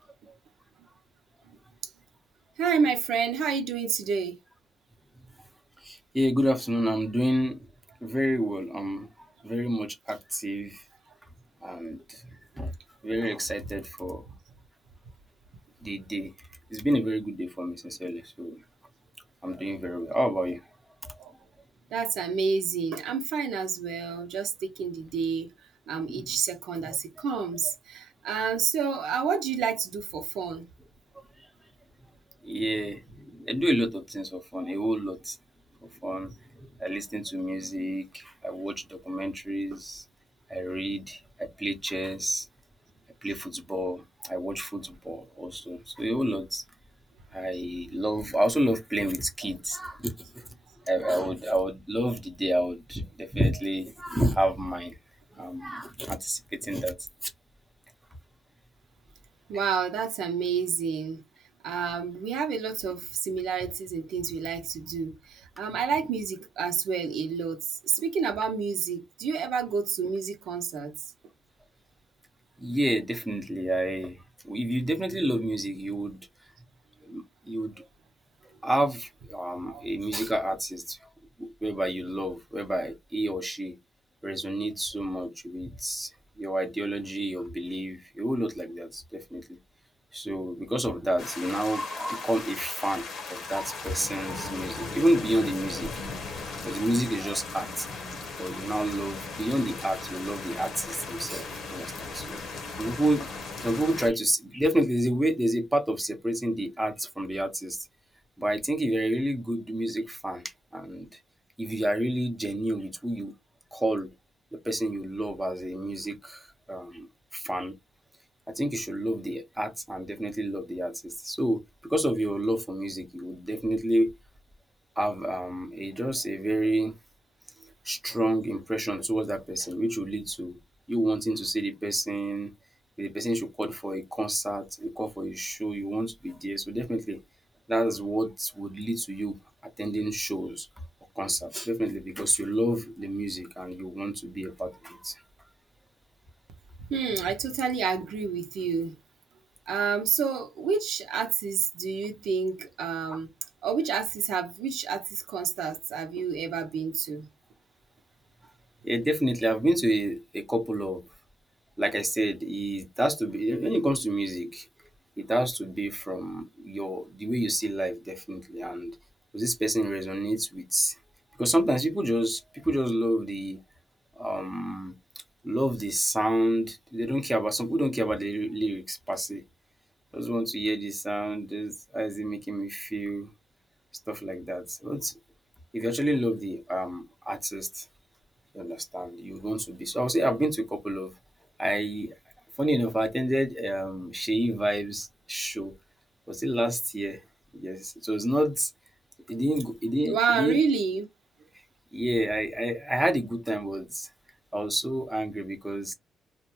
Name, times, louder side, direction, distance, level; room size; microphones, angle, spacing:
voice 1, 2.6-4.4 21.2-21.3 21.9-25.5 25.9-30.6 55.4-55.5 59.5-61.2 61.6-70.9 79.7-79.8 146.9-148.9 149.7-153.3 153.6-157.3 199.3-199.4 200.1-201.1, right 6 dB, 80° right, 0.7 m, -29 dB
voice 2, 5.8-7.7 8.0-10.8 11.6-12.7 13.0-14.3 15.8-16.3 16.7-18.6 19.4-20.6 21.0-21.1 26.1-26.3 32.4-35.4 36.0-40.0 40.5-42.5 43.2-46.6 47.3-50.4 50.9-54.9 55.3-57.0 57.2-57.3 72.6-74.2 74.4-76.2 77.0-77.9 78.6-81.1 81.4-83.8 84.2-86.1 86.4-89.6 90.1-96.0 96.6-98.0 98.4-102.4 102.8-103.3 103.6-107.9 108.4-111.2 111.6-113.3 113.7-114.1 114.5-117.1 117.3-117.7 118.5-124.1 125.0-127.0 127.8-130.6 130.9-132.5 133.0-137.2 137.7-139.4 139.6-140.7 141.2-145.2 153.1-153.2 158.8-161.1 161.8-164.7 165.2-169.0 169.3-171.0 171.4-173.6 174.2-174.9 175.4-179.4 180.1-183.3 184.1-185.1 185.7-187.8 188.5-191.1 191.6-192.2 192.6-195.7 196.3-197.2 197.5-198.7 199.3-200.6 201.9-204.1 204.5-205.9, right 1 dB, 10° right, 0.8 m, -29 dB
sound 1, 91.2-104.1, left 3 dB, 70° left, 1.0 m, -38 dB
2.5 x 2.2 x 2.9 m
cardioid pair, 90°, 0 cm